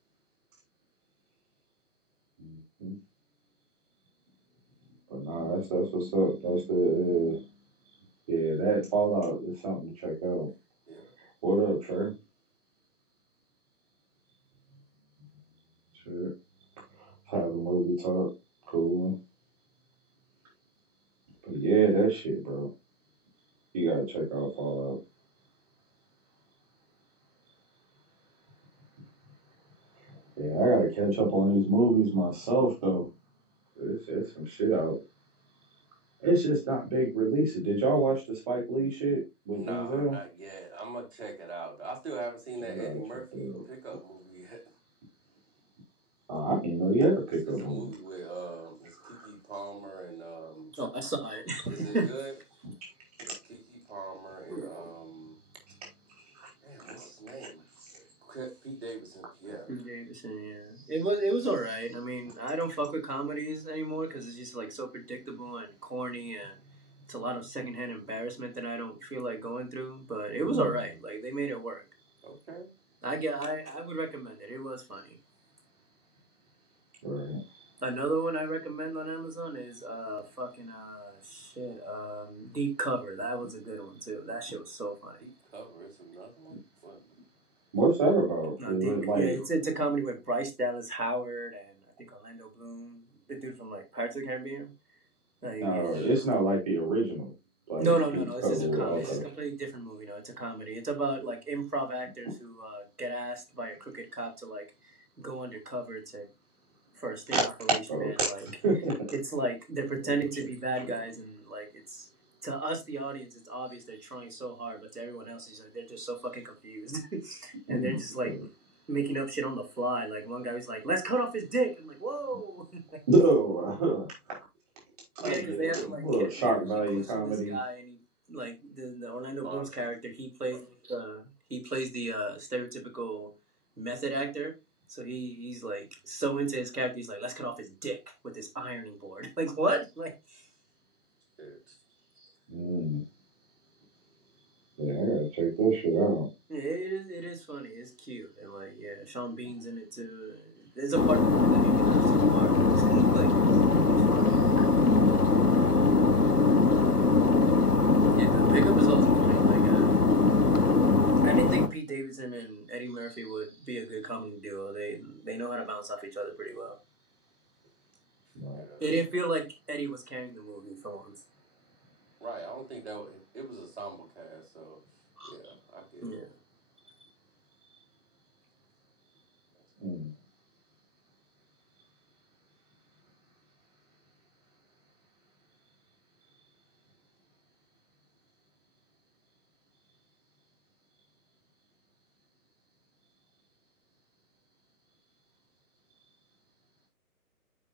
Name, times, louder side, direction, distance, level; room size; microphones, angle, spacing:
voice 1, 2.4-2.9 5.1-7.4 8.3-10.5 11.4-12.1 16.1-16.3 17.3-18.3 18.7-19.1 21.4-22.7 23.7-25.0 30.4-33.1 33.8-35.0 36.2-40.2 42.7-43.0 43.3-43.6 46.3-47.9 49.0-49.2 56.4-56.5 56.9-57.0 70.4-70.7 77.0-77.4 87.7-89.4 95.6-97.3 97.7-99.2 107.3-107.4 107.9-108.3 108.6-108.9 110.0-110.1 117.7-118.0 118.2-118.4 123.1-124.4 125.2-127.6 142.5-143.0 144.8-146.3 168.3-168.6 179.8-180.1, right 2 dB, 25° right, 4.3 m, -27 dB
voice 2, 39.5-44.6 47.4-50.7 51.7-52.3 53.2-55.4 56.6-57.6 57.9-59.7 72.2-72.7 85.2-87.0 129.4-129.9 141.4-141.8 168.5-168.9 172.2-174.8 175.2-176.1, right 3 dB, 45° right, 4.1 m, -43 dB
voice 3, 50.8-52.1 54.5-54.7 59.7-66.6 67.1-71.8 73.0-75.2 77.8-85.2 88.6-91.7 92.1-93.0 93.3-94.7 95.4-96.1 97.8-104.7 105.2-106.3 107.0-108.5 109.1-112.1 112.4-118.3 118.9-123.0 125.2-128.0 128.3-133.3 133.8-134.5 134.9-138.0 138.2-140.4 142.2-142.3 146.5-154.5 158.1-160.0 161.2-166.8 168.8-171.1 175.2-175.5 176.0-176.3, right 2 dB, 75° right, 3.4 m, -34 dB
sound 1, 150.9-161.7, left 3 dB, 80° left, 1.5 m, -22 dB
10.0 x 7.2 x 2.6 m
figure-of-eight pair, 145°, 46 cm